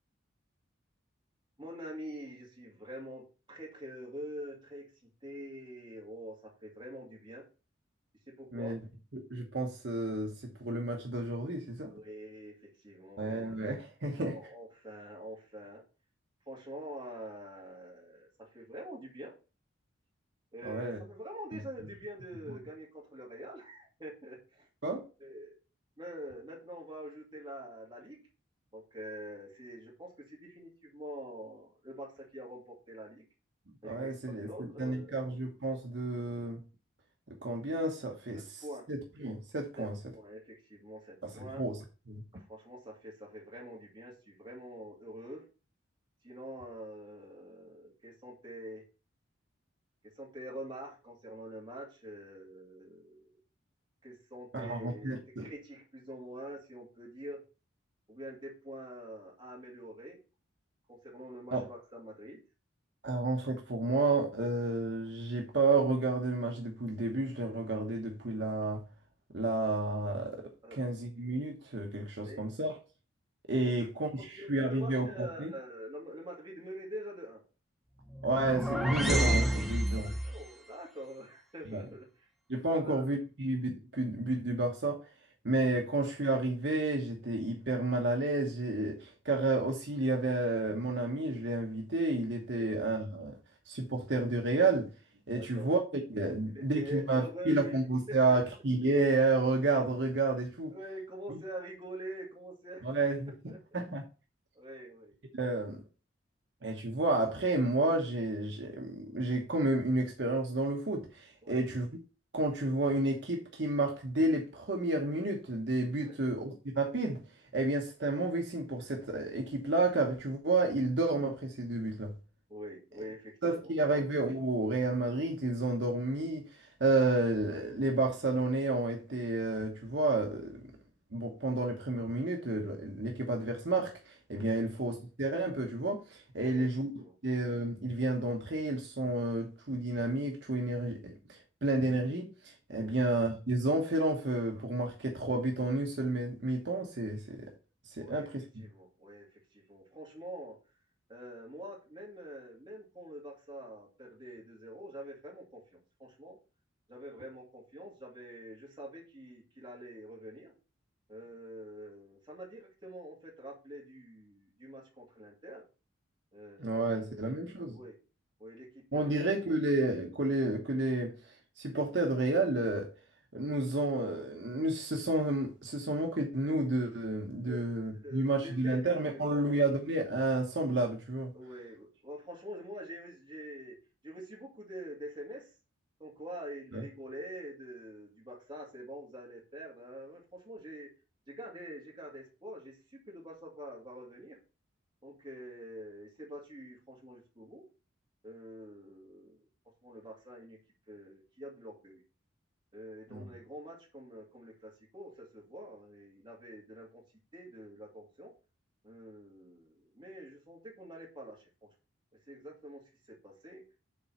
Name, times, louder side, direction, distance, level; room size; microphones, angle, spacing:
voice 1, 1.6-7.5 8.3-8.8 11.9-13.5 14.0-15.8 16.5-19.4 20.5-24.7 25.2-25.6 26.0-28.3 28.7-33.3 33.8-35.4 38.3-38.9 39.8-41.7 42.3-45.5 46.2-48.8 50.0-53.4 54.0-57.4 58.1-60.2 60.9-62.4 70.6-70.8 72.2-72.4 73.6-77.4 79.9-82.3 82.7-83.1 92.5-92.7 95.3-95.7 96.5-97.8 98.1-98.4 100.7-103.0 103.2-103.6 104.5-105.1 111.4-111.7 116.0-116.2 122.5-124.0 134.5-134.7 136.4-136.7 137.0-137.2 142.8-143.0 148.0-148.3 148.6-150.6 151.1-156.4 156.9-160.5 161.1-165.7 166.3-168.0 168.4-169.6 177.4-179.6 181.3-183.8 184.0-185.5 186.0-190.9 191.3-194.4 195.0-197.7 198.2-199.5 199.8-200.6 200.9-202.0 202.7-207.0 207.3-208.3 208.8-211.7 212.3-213.6, equal, 25° right, 2.3 m, -46 dB
voice 2, 9.1-11.9 13.2-14.3 20.6-21.0 24.8-25.0 33.8-36.6 37.3-38.4 38.9-39.9 41.2-41.8 42.1-42.2 54.5-55.5 61.5-61.6 63.0-68.8 69.3-72.8 73.5-75.1 75.4-75.5 78.2-80.1 81.7-81.8 82.5-85.0 85.4-93.4 93.7-94.9 95.3-95.8 96.1-100.7 102.8-104.0 105.3-105.8 106.6-111.9 112.3-117.2 117.5-122.1 123.4-130.7 131.1-136.9 137.2-147.5 147.9-148.4 166.6-167.8 168.9-172.9 173.3-181.3 186.7-186.8 203.1-203.2, right 2 dB, 65° right, 1.1 m, -31 dB
sound 1, 78.1-80.4, right 1 dB, ahead, 0.6 m, -29 dB
7.0 x 4.1 x 5.6 m
head